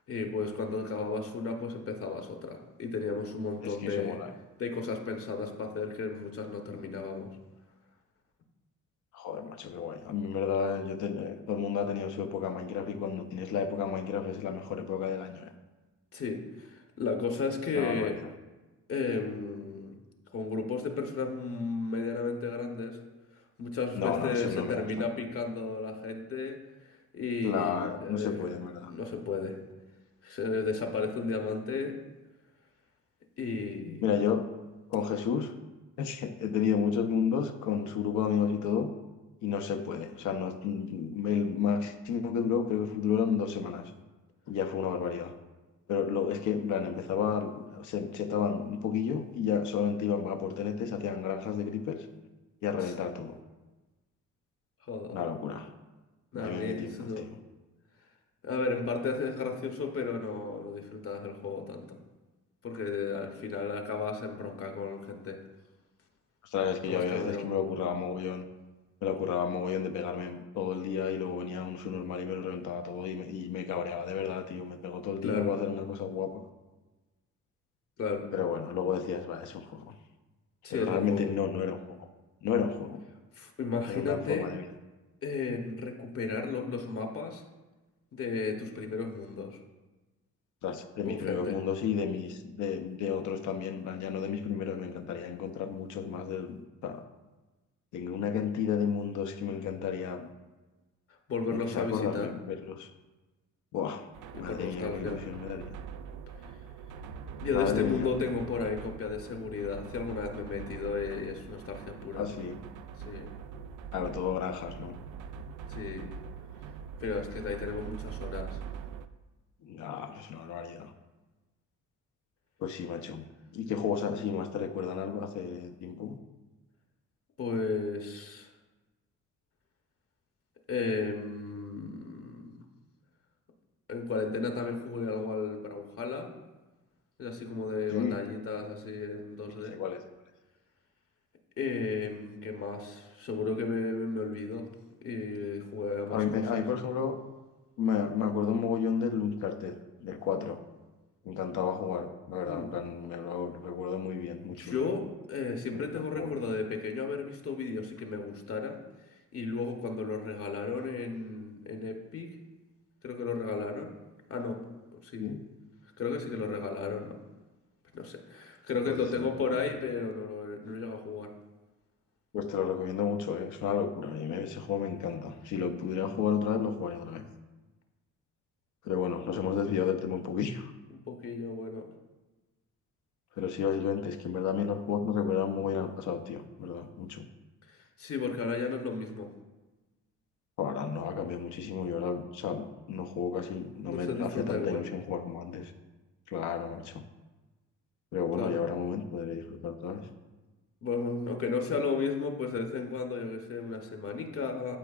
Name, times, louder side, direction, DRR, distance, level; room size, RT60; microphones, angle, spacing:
voice 1, 0.1-4.2 4.6-7.3 16.1-18.2 18.9-20.0 20.3-23.0 23.6-26.6 27.1-28.6 28.8-29.6 30.2-32.0 33.4-34.0 52.8-52.9 54.8-55.2 56.3-57.3 58.4-62.0 62.6-65.4 66.9-67.4 75.2-75.6 78.0-78.3 80.6-81.3 83.3-84.5 85.2-87.4 88.1-89.6 91.0-91.6 101.3-102.3 104.3-105.2 107.4-112.2 113.1-113.3 115.7-116.1 117.0-118.6 127.4-128.5 130.7-132.6 133.9-136.3 137.2-139.8 141.6-144.7 145.0-146.6 152.5-152.7 154.6-158.8 159.3-162.3 163.0-163.9 164.3-164.6 165.0-165.2 166.0-167.2 167.9-171.3 180.9-181.9 188.0-189.3 193.9-194.8 198.3-198.5 200.8-204.8, left 4 dB, 50° left, 4 dB, 0.8 m, -34 dB
voice 2, 3.6-4.3 9.1-15.5 17.8-18.3 23.9-25.1 27.4-28.9 34.0-34.5 34.9-35.5 36.0-38.9 39.4-43.9 44.5-45.3 45.9-52.1 52.6-53.4 55.1-55.7 56.3-57.3 66.4-68.4 69.0-76.5 78.3-79.9 80.7-82.1 82.4-83.0 83.9-84.7 90.6-97.0 97.9-100.3 101.5-102.9 103.7-104.1 104.4-105.8 107.5-108.1 112.2-112.6 113.9-115.0 119.6-120.9 122.6-123.2 123.5-126.2 137.9-138.2 139.5-140.0 146.1-147.2 147.8-149.7 150.0-150.6 151.3-154.8 155.7-156.3 165.2-165.4 168.9-169.6 172.3-177.3 178.8-180.7 183.4-187.3 190.6-195.7 196.3-197.0 198.1-200.0, left 7 dB, 75° left, 6 dB, 0.7 m, -32 dB
sound 1, 104.1-119.1, right 7 dB, 80° right, 0.5 m, -43 dB
12.0 x 4.7 x 2.4 m, 1.2 s
cardioid pair, 90°, 30 cm